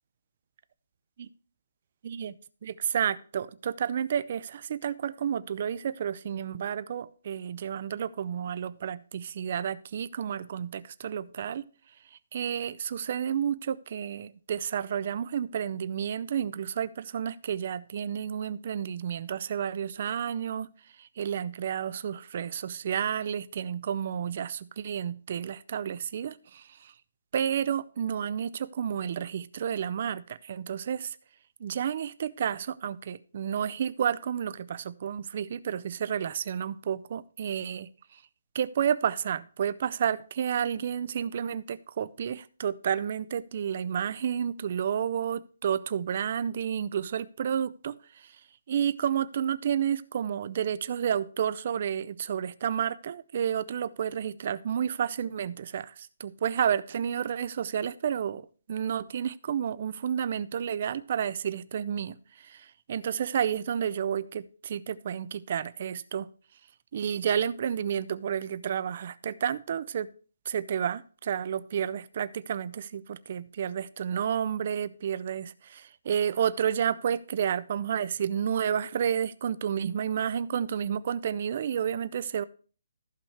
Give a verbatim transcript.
Sí, sí, ex- exacto, totalmente es así tal cual como tú lo dices, pero sin embargo, eh, llevándolo como a la practicidad aquí, como al contexto local. Eh, sucede mucho que desarrollamos emprendimientos, incluso hay personas que ya tienen un emprendimiento hace varios años, eh, le han creado sus redes sociales, tienen como ya su clientela establecida, pero no han hecho como el registro de la marca. Entonces, ya en este caso, aunque no es igual como lo que pasó con Frisbee, pero sí se relaciona un poco. eh, ¿Qué puede pasar? Puede pasar que alguien simplemente copie totalmente la imagen, tu logo, todo tu branding, incluso el producto. Y como tú no tienes como derechos de autor sobre, sobre esta marca, eh, otro lo puede registrar muy fácilmente. O sea, tú puedes haber tenido redes sociales, pero no tienes como un fundamento legal para decir esto es mío. Entonces ahí es donde yo voy que sí te pueden quitar esto y ya el emprendimiento por el que trabajaste tanto se, se te va, o sea, lo pierdes prácticamente sí, porque pierdes tu nombre, pierdes, eh, otro ya puede crear, vamos a decir, nuevas redes con tu misma imagen, con tu mismo contenido y obviamente se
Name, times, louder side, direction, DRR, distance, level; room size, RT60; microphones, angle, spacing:
voice 1, 2.6-11.6 12.3-20.7 21.0-26.9 27.3-31.2 31.6-37.9 38.5-48.3 48.7-66.3 66.9-70.1 70.5-82.4, right 8 dB, 40° right, 16 dB, 0.5 m, -31 dB
14.5 x 5.5 x 3.3 m, 0.39 s
hypercardioid pair, 170°, 0 cm